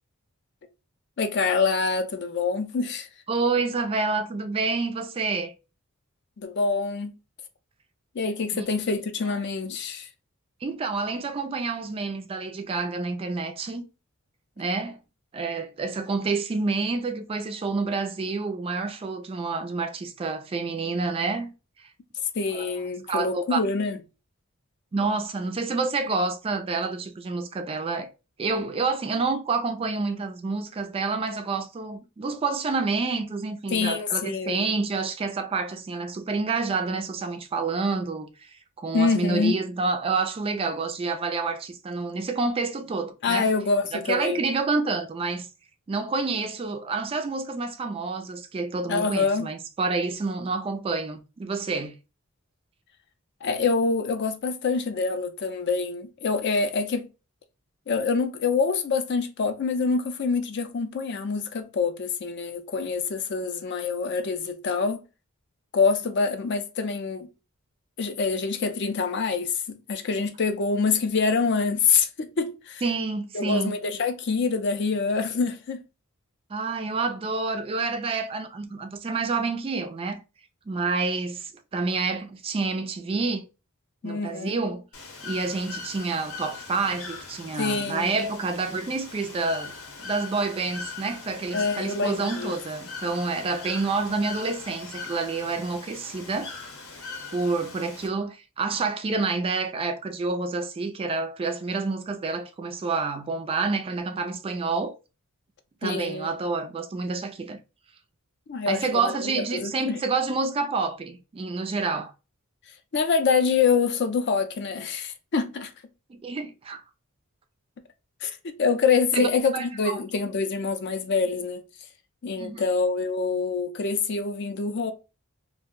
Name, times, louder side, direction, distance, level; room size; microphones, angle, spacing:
voice 1, 1.2-3.1 6.4-7.1 8.1-10.1 22.3-24.0 33.7-34.7 38.9-39.6 43.2-44.4 48.9-49.5 53.4-57.1 57.9-65.0 65.7-67.3 68.0-72.8 73.3-75.8 84.0-84.6 87.6-88.1 91.5-92.6 105.8-106.3 108.5-110.0 112.9-115.7 118.2-121.6 122.2-124.9, left 5 dB, 55° left, 0.4 m, -26 dB
voice 2, 3.3-5.5 8.5-8.6 10.6-13.9 14.6-15.0 15.3-21.5 21.8-21.9 22.5-22.7 23.1-23.6 24.9-28.1 28.4-43.5 43.9-45.5 45.9-51.9 72.8-73.8 76.5-80.2 80.7-83.4 84.0-84.8 85.2-96.5 97.3-104.9 105.8-107.6 108.7-112.1 116.1-116.8 119.1-119.3 119.5-120.0 122.4-122.6, right 4 dB, 25° right, 0.3 m, -28 dB
Bird / Water, 84.9-98.1, left 4 dB, 80° left, 0.8 m, -40 dB
2.5 x 2.1 x 3.5 m
head